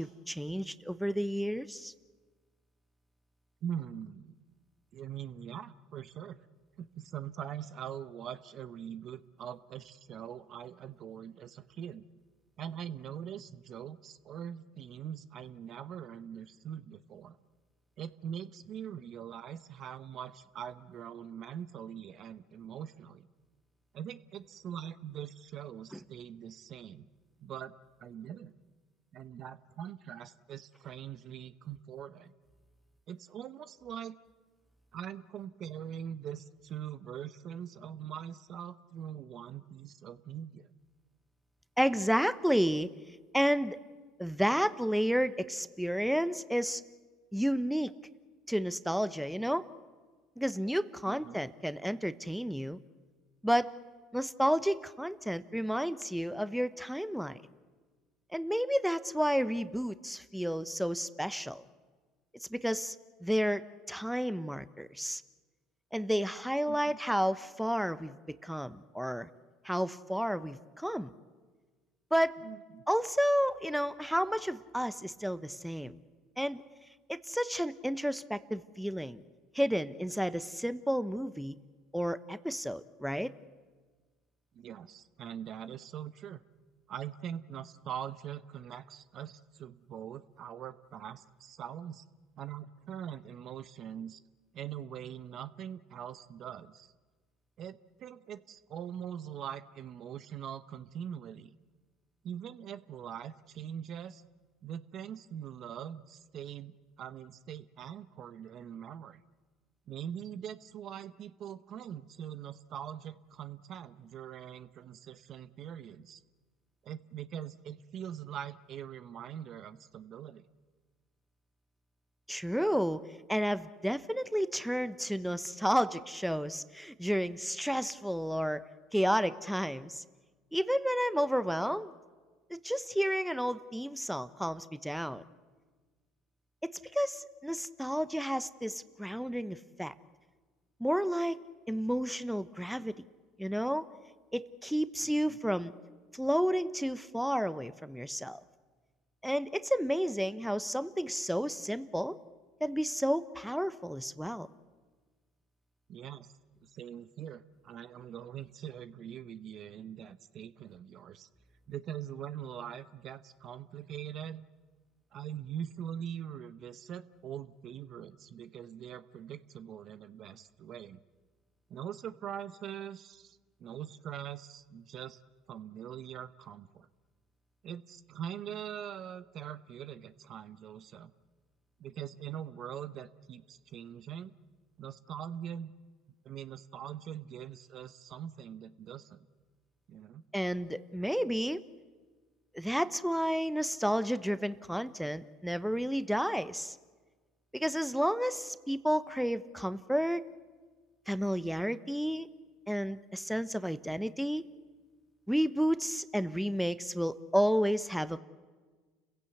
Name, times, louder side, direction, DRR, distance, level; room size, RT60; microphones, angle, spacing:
voice 1, 0.0-1.9 25.9-26.0 41.8-42.9 43.3-43.8 44.2-46.8 47.3-47.9 48.5-49.6 50.4-52.8 53.4-53.7 54.1-57.4 58.3-61.6 62.5-63.0 63.2-65.2 65.9-69.3 69.6-71.1 72.1-72.4 72.9-76.0 76.4-76.6 77.1-79.2 79.5-81.5 81.9-83.3 122.3-123.0 123.3-128.6 128.9-130.0 130.5-131.9 132.5-135.2 136.6-139.9 140.8-141.4 141.7-142.9 143.4-143.8 144.3-145.7 146.1-148.4 149.2-152.2 152.6-154.5 190.3-191.6 192.5-196.8 197.5-200.2 201.1-202.3 202.7-204.4 205.3-208.2, equal, ahead, 14 dB, 0.9 m, -31 dB
voice 2, 3.6-4.4 4.9-6.4 6.8-12.1 12.6-17.4 18.0-23.3 23.9-27.1 27.4-27.7 28.0-28.5 29.1-32.3 33.1-34.2 34.9-40.7 51.1-51.4 66.7-67.0 72.4-72.8 84.5-86.4 86.9-92.0 92.4-94.2 94.5-96.9 97.6-101.5 102.2-104.2 104.6-109.2 109.9-116.2 116.8-120.5 145.0-145.4 155.9-156.3 156.6-161.3 161.7-164.4 165.1-171.0 171.7-175.2 175.5-176.9 177.6-181.1 181.8-184.3 184.8-185.7 186.2-189.3 189.9-190.2, right 9 dB, 50° right, 14 dB, 0.9 m, -43 dB
29.5 x 16.0 x 8.1 m, 1.4 s
hypercardioid pair, 75°, 0 cm